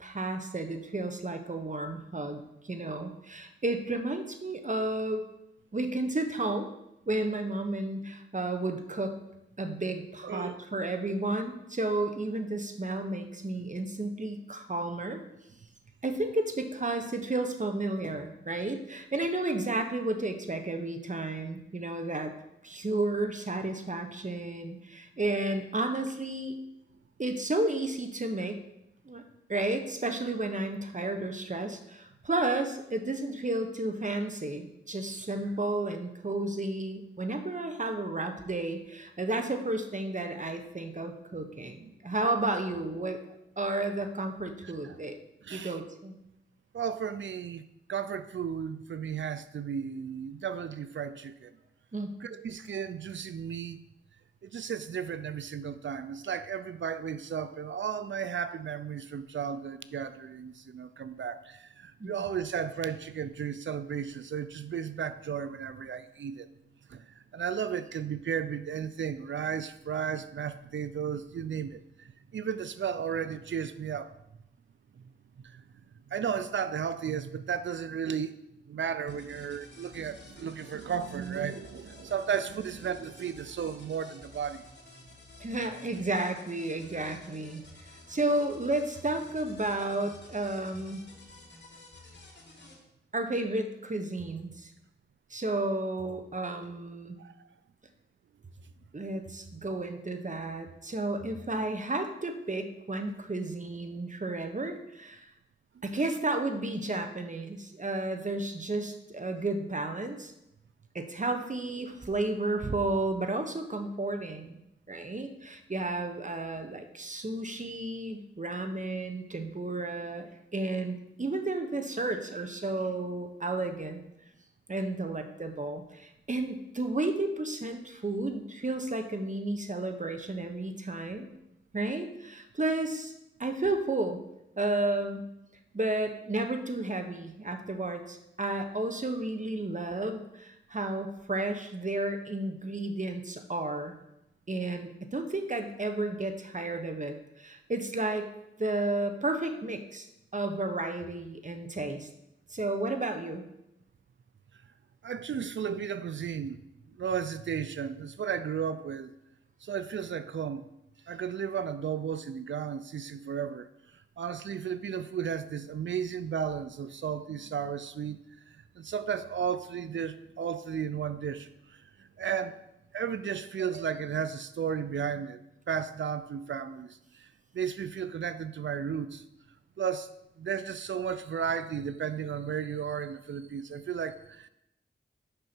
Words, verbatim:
past it, it feels like a warm hug, you know. It reminds me of weekends at home when my mom and uh, would cook a big pot for everyone. So even the smell makes me instantly calmer. I think it's because it feels familiar, right? And I know exactly what to expect every time, you know, that pure satisfaction. And honestly, it's so easy to make, right? Especially when I'm tired or stressed. Plus, it doesn't feel too fancy, just simple and cozy. Whenever I have a rough day, that's the first thing that I think of cooking. How about you? What are the comfort food that you go to? Well, for me, comfort food for me has to be definitely fried chicken. Mm. Crispy skin, juicy meat. It just hits different every single time. It's like every bite wakes up and all my happy memories from childhood gatherings, you know, come back. We always had fried chicken during celebrations, so it just brings back joy whenever I eat it. And I love it can be paired with anything rice, fries, mashed potatoes, you name it. Even the smell already cheers me up. I know it's not the healthiest, but that doesn't really matter when you're looking at looking for comfort, right? Sometimes food is meant to feed the soul more than the body. Exactly, exactly. So let's talk about um, our favorite cuisines. So um, let's go into that. So if I had to pick one cuisine forever, I guess that would be Japanese. Uh, there's just a good balance. It's healthy, flavorful, but also comforting, right? You have uh, like sushi, ramen, tempura, and even their desserts are so elegant and delectable. And the way they present food feels like a mini celebration every time, right? Plus, I feel full, um, but never too heavy afterwards. I also really love how fresh their ingredients are. And I don't think I'd ever get tired of it. It's like the perfect mix of variety and taste. So, what about you? I choose Filipino cuisine, no hesitation. It's what I grew up with, so it feels like home. I could live on adobo, sinigang, and sisig forever. Honestly, Filipino food has this amazing balance of salty, sour, sweet, and sometimes all three dish, all three in one dish. And every dish feels like it has a story behind it, passed down through families. Makes me feel connected to my roots. Plus, there's just so much variety depending on where you are in the Philippines. I feel like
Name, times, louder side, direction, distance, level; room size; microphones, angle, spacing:
voice 1, 0.0-5.2 5.7-6.7 7.1-9.1 9.6-15.2 16.0-22.3 22.6-26.5 27.2-28.6 29.0-29.2 29.5-43.2 43.6-45.1 45.5-46.1 51.9-52.2 62.0-62.1 85.4-87.6 88.1-91.0 93.1-94.7 95.3-97.2 98.9-105.3 105.8-110.3 110.9-114.6 114.9-124.0 124.7-131.3 131.7-133.1 133.4-134.2 134.6-135.3 135.7-143.9 144.5-148.3 148.6-150.1 150.3-152.1 152.5-153.4, right 2 dB, 40° right, 1.1 m, -32 dB
voice 2, 10.2-10.6 41.8-41.9 44.8-45.0 45.4-45.8 46.7-47.6 47.9-51.5 52.2-53.8 54.4-66.5 66.9-67.1 67.3-74.1 75.4-75.6 76.1-78.4 78.7-84.6 97.2-97.3 155.0-156.6 156.9-159.1 159.6-160.6 161.1-163.7 164.2-168.2 168.8-172.5 172.9-175.4 175.7-177.3 177.5-179.2 179.8-180.1 180.4-184.5, right 7 dB, 80° right, 0.4 m, -34 dB
sound 1, 79.1-92.8, left 2 dB, 65° left, 2.3 m, -52 dB
6.7 x 5.6 x 6.1 m
cardioid pair, 50°, 19 cm